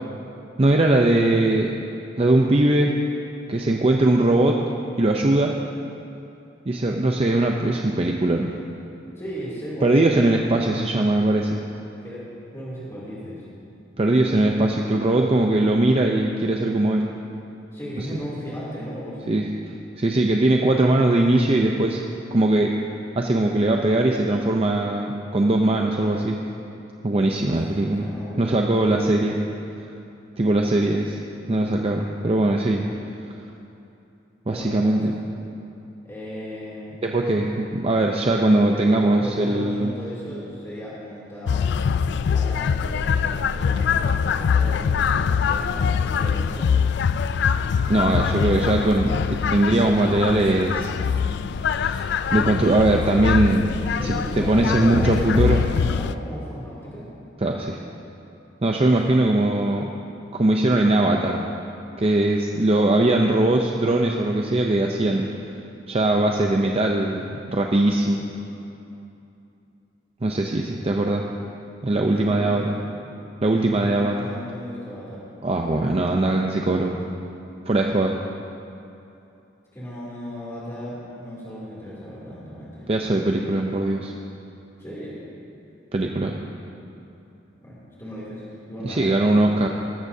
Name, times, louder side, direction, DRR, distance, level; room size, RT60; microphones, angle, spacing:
voice 1, 0.6-1.7 2.2-3.0 3.5-4.6 5.0-5.5 6.7-8.5 9.8-11.6 14.0-17.1 18.0-18.1 19.3-19.5 20.0-22.0 22.3-22.7 23.2-26.4 27.0-28.1 28.4-29.3 30.4-31.2 31.5-32.9 34.5-35.1 37.0-39.9 47.9-50.9 51.7-53.7 54.0-55.6 57.4-57.8 58.6-59.9 60.3-61.4 62.0-65.3 65.9-68.3 70.2-71.2 71.8-72.8 73.4-74.1 75.4-77.0 77.7-78.2 82.9-84.1 85.9-86.4 88.8-89.7, right 2 dB, 35° right, 1 dB, 0.6 m, -20 dB
voice 2, 9.2-10.6 12.0-12.3 12.5-13.5 17.7-19.4 27.5-27.6 28.0-28.5 28.9-29.0 34.5-35.1 36.0-37.0 38.7-41.7 42.2-46.7 47.9-48.4 54.0-57.1 59.0-59.2 72.1-72.7 73.7-75.3 79.7-82.9 84.8-85.2 87.6-88.4 88.7-89.2, equal, 15° left, -8 dB, 2.8 m, -36 dB
sound 1, 41.5-56.1, left 6 dB, 65° left, 0.3 m, -23 dB
19.5 x 13.5 x 2.7 m, 2.8 s
head